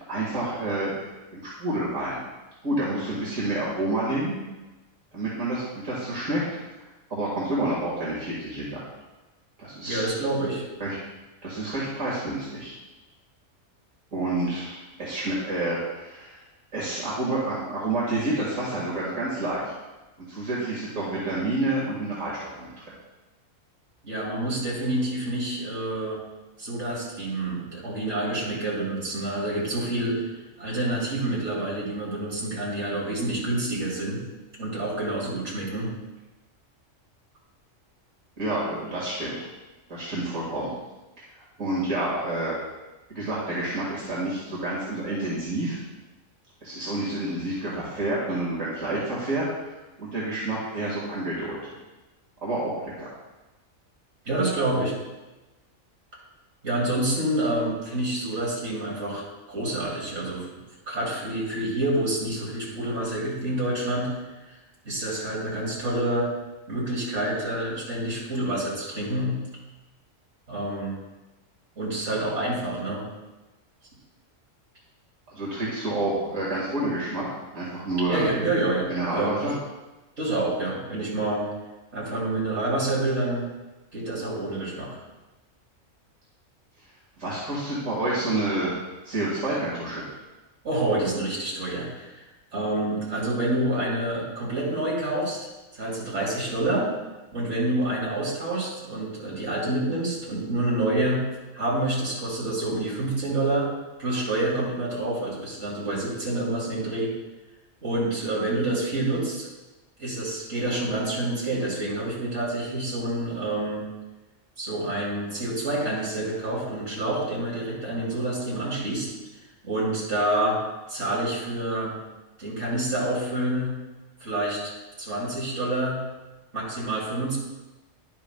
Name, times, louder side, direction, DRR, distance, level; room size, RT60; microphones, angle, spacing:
voice 1, 0.1-2.2 2.6-4.4 5.1-6.4 7.1-8.8 9.6-10.1 10.8-10.9 11.4-12.7 14.1-16.4 16.7-19.6 20.3-22.9 38.4-39.5 39.9-40.7 41.2-41.3 41.6-42.6 43.1-45.8 46.6-49.4 50.0-51.7 52.4-53.1 75.3-77.3 77.5-78.3 78.9-79.5 87.2-88.7 89.0-90.0, right 2 dB, 75° right, -7 dB, 2.3 m, -29 dB
voice 2, 9.8-10.6 24.0-26.2 26.6-30.3 30.6-34.2 34.6-35.9 54.2-55.0 56.6-60.5 60.9-64.1 64.8-66.3 66.7-69.4 70.5-71.0 71.8-73.0 78.0-79.5 80.2-81.4 81.9-83.4 83.9-84.9 90.6-95.4 95.7-96.9 97.3-101.2 101.5-103.7 104.0-107.1 107.8-109.5 110.0-113.8 114.6-119.1 119.6-120.6 120.9-121.9 122.4-123.8 124.2-124.7 125.0-126.0 126.5-127.4, right 1 dB, 60° right, -5 dB, 2.9 m, -27 dB
11.0 x 10.0 x 2.3 m, 1.1 s
omnidirectional pair, 1.3 m